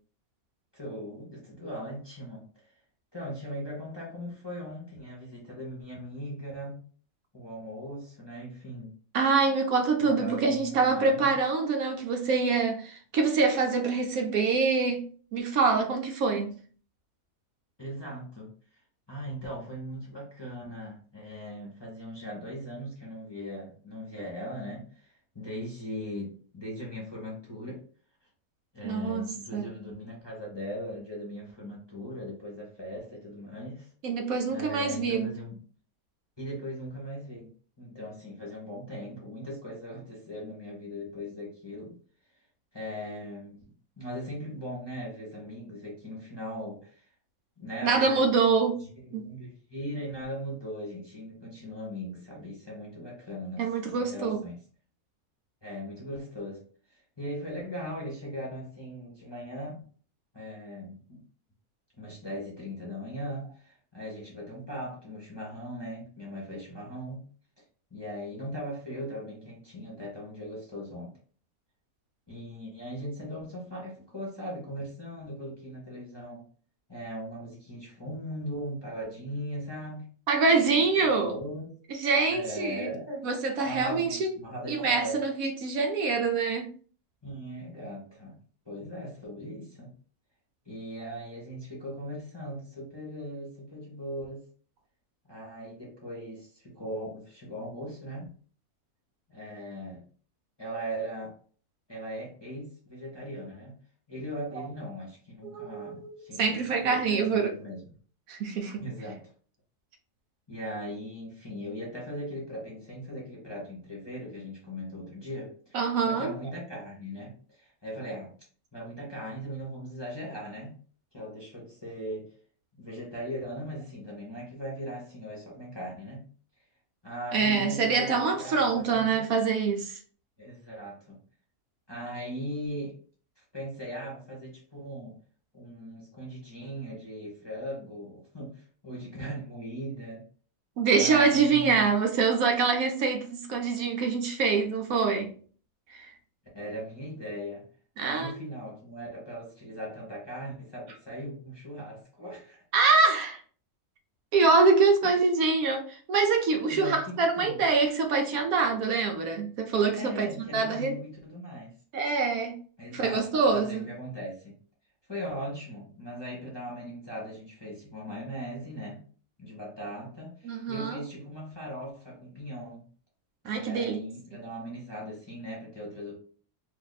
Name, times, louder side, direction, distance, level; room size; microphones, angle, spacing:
voice 1, 0.7-2.7 3.1-6.8 7.3-8.9 10.0-11.3 17.8-18.5 19.1-27.8 28.7-33.9 34.5-35.6 36.4-37.5 37.8-42.0 42.7-47.0 47.6-48.3 48.8-54.6 55.6-56.6 56.9-59.9 60.3-61.2 62.0-67.3 67.9-71.1 72.3-76.5 76.9-80.1 81.0-81.7 82.3-83.2 83.6-85.3 87.2-88.4 88.7-89.9 90.7-94.4 95.2-98.3 99.3-100.0 100.6-101.3 101.9-103.7 104.1-107.9 108.8-109.2 110.5-118.3 118.7-120.7 121.1-122.3 122.7-126.3 127.0-129.2 130.4-131.2 131.9-133.0 133.4-135.2 135.5-140.2 140.9-141.9 146.5-147.7 148.0-152.6 156.7-157.7 160.0-161.7 162.8-164.5 165.1-169.0 169.4-172.8 173.4-176.2, equal, 20° left, 0.8 m, -39 dB
voice 2, 9.1-15.0 15.3-16.6 28.8-29.7 34.0-35.3 47.8-48.8 49.1-49.2 53.6-54.4 80.3-81.3 81.9-82.9 83.2-84.4 84.7-86.7 105.4-107.5 108.3-108.8 115.7-116.3 127.3-130.0 140.8-145.3 146.0-146.1 148.0-148.3 152.7-153.4 154.3-160.3 160.5-161.0 161.9-162.6 162.9-163.8 170.4-171.0 173.4-174.1, right 4 dB, 75° right, 1.0 m, -25 dB
2.7 x 2.5 x 3.9 m
omnidirectional pair, 1.6 m